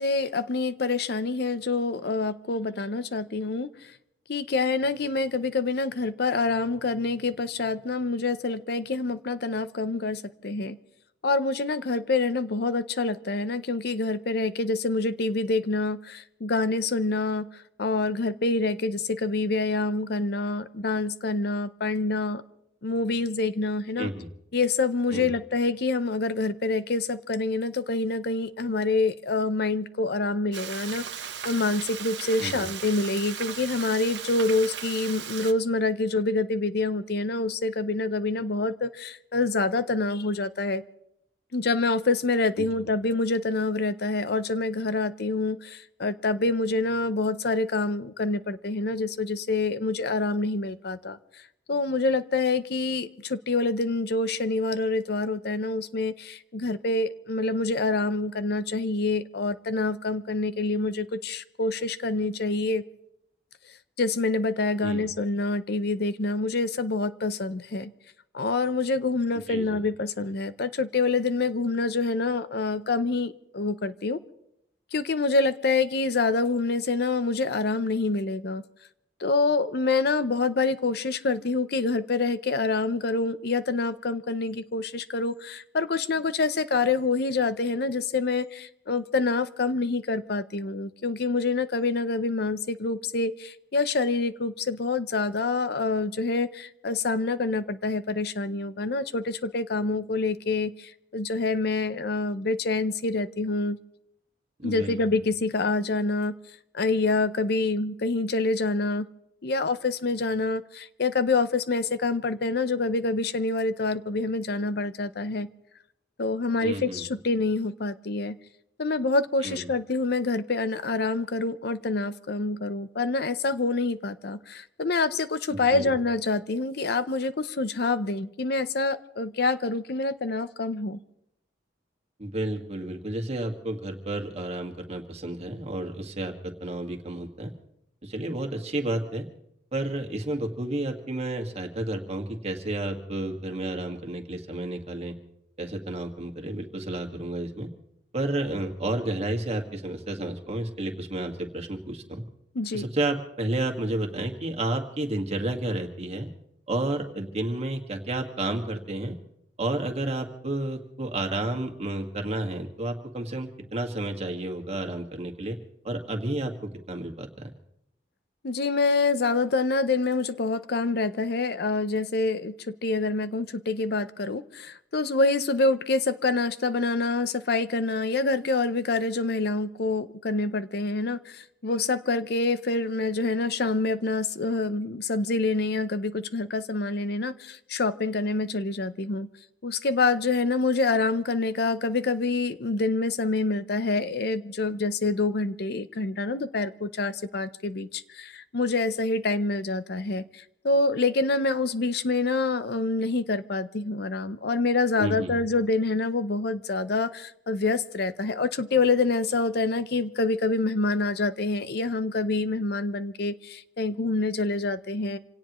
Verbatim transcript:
से अपनी एक परेशानी है जो अ, आपको बताना चाहती हूँ कि क्या है ना कि मैं कभी-कभी ना घर पर आराम करने के पश्चात ना मुझे ऐसा लगता है कि हम अपना तनाव कम कर सकते हैं। और मुझे ना घर पे रहना बहुत अच्छा लगता है ना, क्योंकि घर पे रह के जैसे मुझे टीवी देखना, गाने सुनना और घर पे ही रह के जैसे कभी व्यायाम करना, डांस करना, पढ़ना, मूवीज़ देखना, है ना? हुँ, हुँ। ये सब मुझे हुँ, लगता है कि हम अगर घर पे रह के सब करेंगे ना तो कहीं न कहीं हमारे अ, माइंड को आराम मिलेगा, है ना? और मानसिक रूप से हुँ, हुँ। शांति मिलेगी, क्योंकि हमारी जो रोज़ की रोज़मर्रा की जो भी गतिविधियाँ होती हैं ना, उससे कभी न कभी ना बहुत अ, ज़्यादा तनाव हो जाता है। जब मैं ऑफ़िस में रहती हूँ जी। तब भी मुझे तनाव रहता है, और जब मैं घर आती हूँ अ, तब भी मुझे ना बहुत सारे काम करने पड़ते हैं ना, जिस वज़ह से मुझे आराम नहीं मिल पाता। तो मुझे लगता है कि छुट्टी वाले दिन जो शनिवार और इतवार होता है ना, उसमें घर पे मतलब मुझे आराम करना चाहिए और तनाव कम करने के लिए मुझे कुछ कोशिश करनी चाहिए। जैसे मैंने बताया, गाने हुँ। सुनना, टीवी देखना, मुझे ये सब बहुत पसंद है और मुझे जी, घूमना-फिरना जी। भी पसंद है। पर छुट्टी वाले दिन मैं घूमना जो है ना अ, कम ही वो करती हूँ, क्योंकि मुझे लगता है कि ज़्यादा घूमने से ना मुझे आराम नहीं मिलेगा। तो मैं ना बहुत बारी कोशिश करती हूँ कि घर पे रह के आराम करूँ या तनाव कम करने की कोशिश करूँ, पर कुछ ना कुछ ऐसे कार्य हो ही जाते हैं ना जिससे मैं अ, तनाव कम नहीं कर पाती हूँ, क्योंकि मुझे ना कभी न कभी मानसिक रूप से या शारीरिक रूप से बहुत ज़्यादा अ, जो है अ, सामना करना पड़ता है परेशानियों का ना। छोटे-छोटे कामों को लेके जो है मैं अ, बेचैन-सी रहती हूँ। जैसे बिल्कुल। कभी किसी का आ जाना अ, या कभी कहीं चले जाना या ऑफिस में जाना, या कभी ऑफिस में ऐसे काम पड़ते हैं ना जो कभी-कभी शनिवार इतवार को भी हमें जाना पड़ जाता है। तो हमारी हुँ, फिक्स हुँ। छुट्टी नहीं हो पाती है। तो मैं बहुत कोशिश हुँ। करती हूँ मैं घर पे अन आराम करूँ और तनाव कम करूँ, पर ना ऐसा हो नहीं पाता। तो मैं आपसे कुछ उपाय जी। जानना चाहती हूँ कि आप मुझे कुछ सुझाव दें कि मैं ऐसा अ, क्या करूँ कि मेरा तनाव कम हो? बिल्कुल, बिल्कुल। जैसे आपको घर पर आराम करना पसंद है और उससे आपका तनाव भी कम होता है। तो चलिए बहुत अच्छी बात है। पर इसमें बखूबी आपकी मैं सहायता कर पाऊँ कि कैसे आप घर में आराम करने के लिए समय निकालें, कैसे तनाव कम करें, बिल्कुल सलाह करूँगा इसमें। पर अ, और गहराई से आपकी समस्या समझ पाऊँ इसके लिए कुछ मैं आपसे प्रश्न पूछता हूँ। तो जी। सबसे आप पहले आप मुझे बताएँ कि आपकी दिनचर्या क्या रहती है? और दिन में क्या-क्या आप काम करते हैं? और अगर आप को आराम म करना है, तो आपको कम से कम कितना समय चाहिए होगा आराम करने के लिए? और अभी आपको कितना मिल पाता है? जी, मैं ज़्यादातर ना दिन में मुझे बहुत काम रहता है, अ, जैसे छुट्टी अगर मैं कहूँ छुट्टी की बात करूँ, तो स वही सुबह उठ के सबका नाश्ता बनाना, सफाई करना या घर के और भी कार्य जो महिलाओं को करने पड़ते हैं, है ना? वो सब करके फिर मैं जो है ना शाम में अपना स अ, सब्ज़ी लेने या कभी कुछ घर का सामान लेने ना शॉपिंग करने में चली जाती हूँ। उसके बाद जो है ना मुझे आराम करने का कभी-कभी दिन में समय मिलता है, ए, जो जैसे दो घंटे, एक घंटा ना दोपहर को चार से पाँच के बीच। मुझे ऐसा ही टाइम मिल जाता है। तो लेकिन ना मैं उस बीच में ना अ, नहीं कर पाती हूँ आराम, और मेरा हुँ, हुँ। ज़्यादातर जो दिन है ना वो बहुत ज़्यादा व्यस्त रहता है, और छुट्टी वाले दिन ऐसा होता है ना कि कभी-कभी मेहमान आ जाते हैं या हम कभी मेहमान बन के कहीं घूमने चले जाते हैं।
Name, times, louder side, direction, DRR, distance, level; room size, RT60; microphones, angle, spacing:
voice 1, 0.0-3.9 4.3-10.8 11.2-22.4 22.8-24.1 24.5-40.8 41.5-51.2 51.7-62.8 64.0-67.9 68.3-74.2 74.9-78.6 79.2-103.8 104.6-106.3 106.7-109.1 109.4-115.5 116.2-118.4 118.8-131.0 152.5-152.8 168.4-189.3 189.6-215.2, left 3 dB, 65° left, 14 dB, 0.7 m, -26 dB
voice 2, 24.0-24.3 25.1-25.3 32.4-32.7 64.8-65.1 69.5-69.8 104.6-105.0 116.6-117.0 119.4-119.7 125.5-125.9 132.2-137.5 138.0-139.3 139.7-145.2 145.6-147.7 148.1-152.2 152.7-156.3 156.7-159.2 159.6-165.6 165.8-167.5 205.0-205.4, right 1 dB, 35° right, 4 dB, 1.8 m, -31 dB
Frying (food), 30.5-35.5, right 9 dB, 85° right, 1.1 m, -37 dB
27.0 x 17.5 x 3.1 m, 0.78 s
head